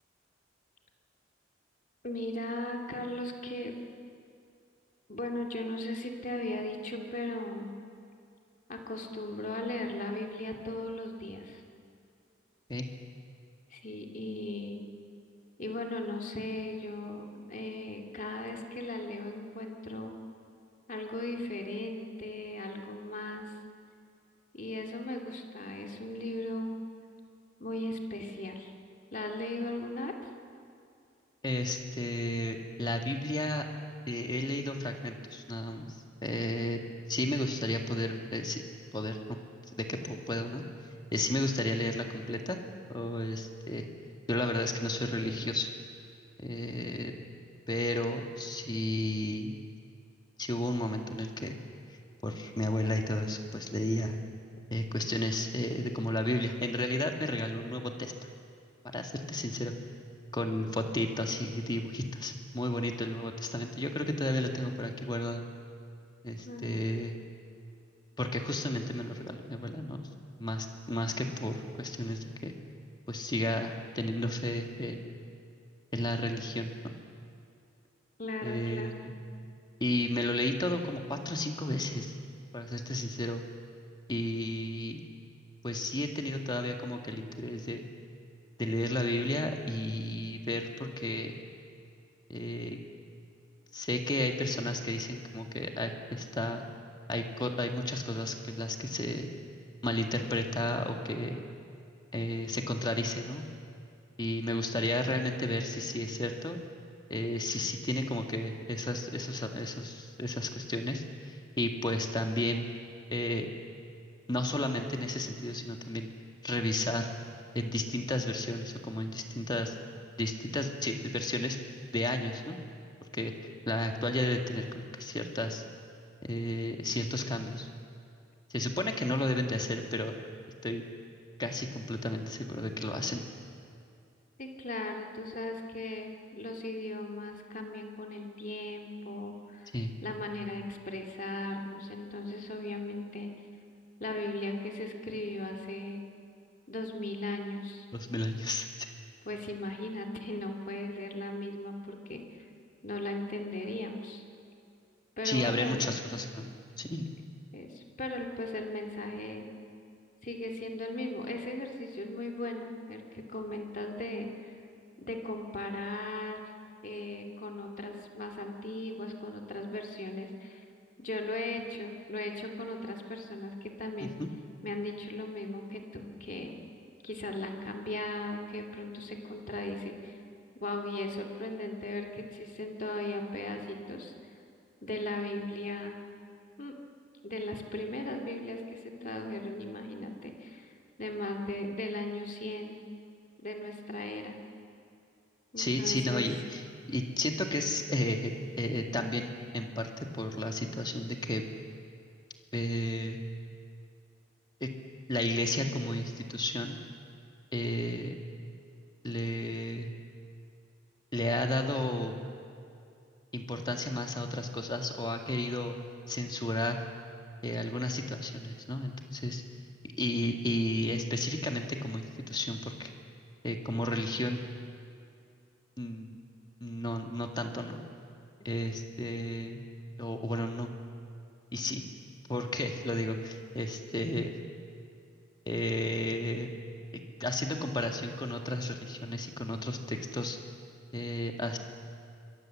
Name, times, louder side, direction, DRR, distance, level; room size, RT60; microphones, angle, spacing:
voice 1, 2.0-3.7 5.1-7.7 8.7-11.6 13.7-14.8 15.6-20.1 20.9-23.5 24.5-26.8 27.6-28.7 29.1-30.1 45.2-45.4 66.4-66.7 78.2-79.0 134.4-139.7 140.0-143.3 144.0-146.0 146.7-147.9 149.2-152.2 152.8-154.2 155.2-155.9 157.5-159.5 160.2-164.5 165.0-166.4 166.8-170.6 171.0-174.2 174.6-176.5 177.0-180.2 180.6-184.1 184.8-186.0 186.6-186.8 187.2-190.7 191.0-192.8 193.4-194.4 195.5-196.3, left 2 dB, 45° left, 3 dB, 2.5 m, -37 dB
voice 2, 31.4-33.7 34.1-36.0 36.2-36.8 37.1-38.6 38.9-39.4 39.7-40.6 41.1-42.6 42.9-43.9 44.3-45.7 46.4-47.1 47.7-49.6 50.4-51.6 52.2-54.2 54.7-58.3 58.8-59.7 60.3-65.4 66.2-67.1 68.2-70.1 70.4-72.5 73.1-75.2 75.9-76.9 78.4-79.1 79.8-82.1 82.5-83.4 84.1-85.0 85.6-87.9 88.6-91.4 92.3-92.8 93.7-96.6 97.1-99.3 99.8-101.4 102.1-103.5 104.2-106.6 107.1-112.7 113.1-113.5 114.3-116.1 116.4-117.1 117.5-119.8 120.2-121.6 121.9-122.6 123.0-123.3 123.7-125.6 126.2-127.7 128.5-130.2 130.6-130.8 131.4-133.2 139.7-139.9 147.9-148.7 155.2-157.1 174.0-174.3 195.6-196.6 196.9-201.4 202.5-203.2 204.6-204.7 205.1-206.8 207.5-208.2 209.0-209.9 211.1-212.1 213.3-215.8 216.1-216.8 217.4-219.4 220.0-222.9 223.4-224.4 225.8-226.2 226.6-227.8 228.4-229.6 230.0-230.7 231.5-231.8 232.3-234.4 235.5-236.5 237.2-240.4 240.9-241.6, left 1 dB, 25° left, 5 dB, 2.0 m, -33 dB
26.5 x 23.0 x 7.6 m, 2.5 s
head